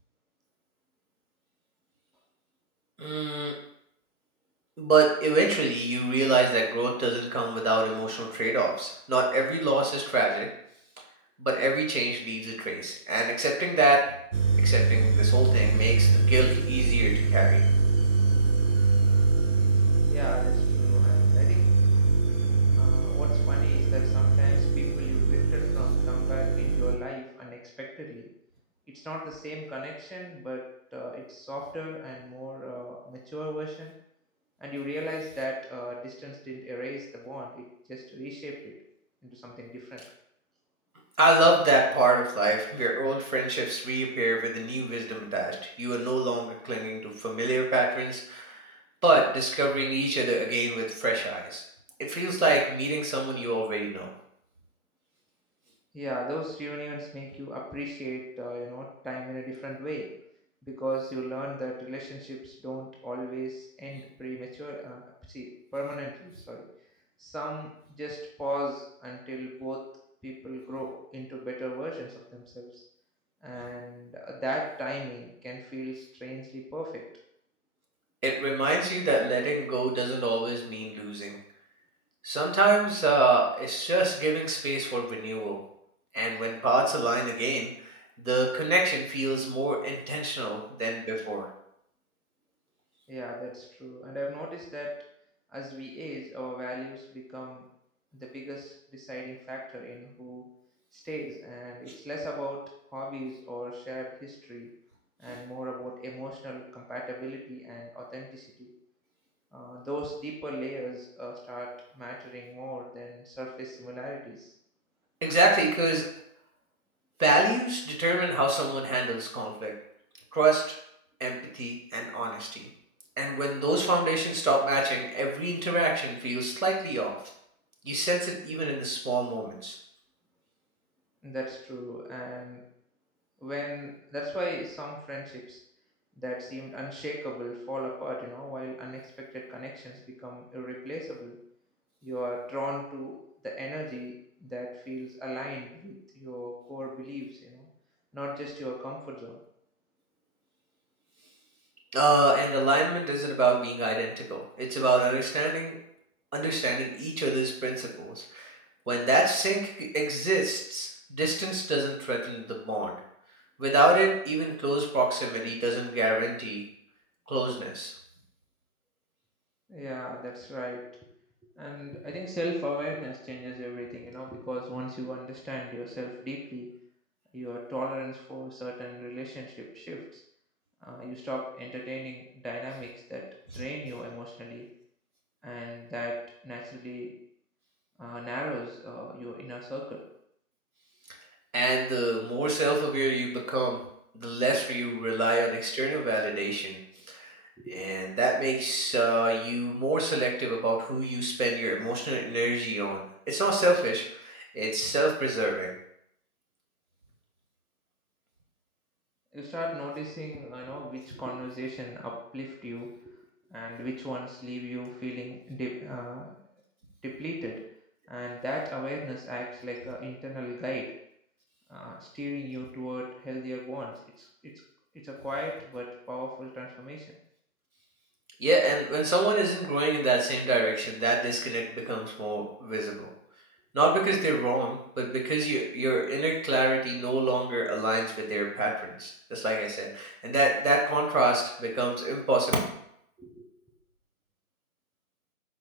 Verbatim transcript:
Mm, but eventually, you realize that growth doesn't come without emotional trade offs. Not every loss is tragic, but every change leaves a trace. And accepting that, accepting this whole thing, makes the guilt easier to carry. Yeah, that's true. And I think uh, what's funny is that sometimes people you drifted from come back in your life unexpectedly. It's not the same connection, but uh, it's softer and more uh, mature version. And you realize that uh, distance didn't erase the bond; it just reshaped it into something different. I love that part of life where old friendships reappear with a new wisdom attached. You are no longer clinging to familiar patterns, but discovering each other again with fresh eyes. It feels like meeting someone you already know. Yeah, those reunions make you appreciate, uh, you know, time in a different way because you learn that relationships don't always end premature, uh, see, permanently. Sorry, some just pause until both people grow into better versions of themselves, and uh, that timing can feel strangely perfect. It reminds you that letting go doesn't always mean losing. Sometimes uh, it's just giving space for renewal. And when paths align again, the connection feels more intentional than before. Yeah, that's true. And I've noticed that as we age, our values become the biggest deciding factor in who stays. And it's less about hobbies or shared history and more about emotional compatibility and authenticity. Uh, those deeper layers uh, start mattering more than surface similarities. Exactly, because values determine how someone handles conflict, trust, empathy, and honesty. And when those foundations stop matching, every interaction feels slightly off. You sense it even in the small moments. That's true. And when that's why some friendships that seemed unshakable fall apart, you know, while unexpected connections become irreplaceable. You are drawn to the energy that feels aligned with your core beliefs, you know, not just your comfort zone. Uh, and alignment isn't about being identical. It's about understanding understanding each other's principles. When that sync exists, distance doesn't threaten the bond. Without it, even close proximity doesn't guarantee closeness. Yeah, that's right. And I think self awareness changes everything, you know, because once you understand yourself deeply, your tolerance for certain relationship shifts. Uh, you stop entertaining dynamics that drain you emotionally, and that naturally uh, narrows uh, your inner circle. And the more self aware you become, the less you rely on external validation. And that makes uh, you more selective about who you spend your emotional energy on. It's not selfish, it's self preserving. You start noticing, you know, which conversation uplift you and which ones leave you feeling de- uh, depleted, and that awareness acts like an internal guide, uh, steering you toward healthier bonds. It's it's it's a quiet but powerful transformation. Yeah, and when someone isn't growing in that same direction, that disconnect becomes more visible. Not because they're wrong, but because you, your inner clarity no longer aligns with their patterns. Just like I said, and that that contrast becomes impossible.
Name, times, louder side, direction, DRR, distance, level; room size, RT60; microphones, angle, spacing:
voice 1, 3.0-3.5 4.8-10.5 11.4-14.0 14.6-17.6 41.2-48.7 49.0-51.6 52.1-54.1 78.2-81.4 82.2-85.6 86.1-91.5 115.2-116.0 117.2-119.7 120.3-120.8 121.2-122.7 123.2-127.2 127.8-129.8 151.9-155.7 156.3-158.6 158.9-162.9 163.6-166.6 167.3-167.9 191.5-193.8 194.1-196.8 197.1-197.4 197.7-205.7 228.4-233.1 233.7-242.6, right 2 dB, 75° right, 0 dB, 1.1 m, -26 dB
sound 1, 14.3-27.0, right 4 dB, 60° right, 0.5 m, -22 dB
voice 2, 20.1-21.7 22.7-28.3 28.9-33.9 34.6-38.7 39.2-40.1 55.9-60.1 60.6-66.6 67.2-69.8 70.2-72.8 73.4-77.0 93.1-95.0 95.5-97.6 98.2-100.5 100.9-104.7 105.2-108.7 109.5-114.5 131.2-132.6 133.4-135.6 136.2-141.4 142.0-143.2 143.4-147.7 148.1-149.4 169.7-170.9 171.6-176.7 177.3-180.2 180.8-183.3 183.5-184.7 185.4-187.2 188.0-190.0 197.6-197.7 209.3-213.1 213.5-216.5 217.0-217.6 218.1-220.9 221.7-224.5 225.0-227.1 243.2-243.3, equal, ahead, -2 dB, 0.4 m, -38 dB
4.0 x 2.1 x 3.5 m, 0.72 s
figure-of-eight pair, 175°, 43 cm